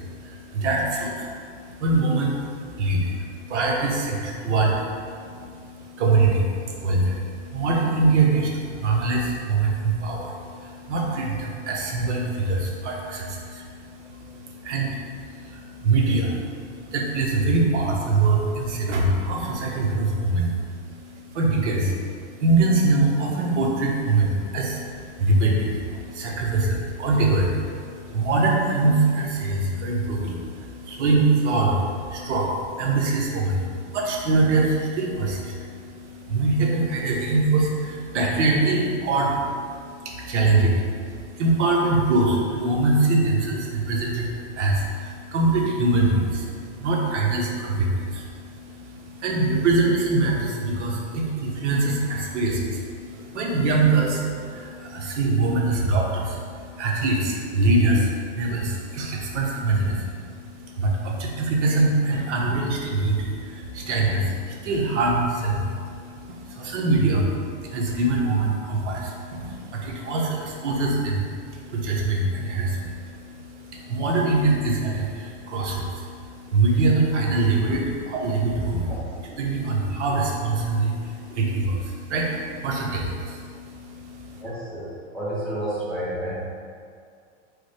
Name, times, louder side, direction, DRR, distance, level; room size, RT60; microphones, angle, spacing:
voice 1, 0.0-22.1 22.4-78.9 79.4-84.4, right 3 dB, 70° right, -2 dB, 1.0 m, -24 dB
voice 2, 78.6-78.9 84.4-84.9 85.1-86.3, right 1 dB, ahead, -12 dB, 0.7 m, -30 dB
4.9 x 2.2 x 4.8 m, 2.2 s
supercardioid pair, 160°, 36 cm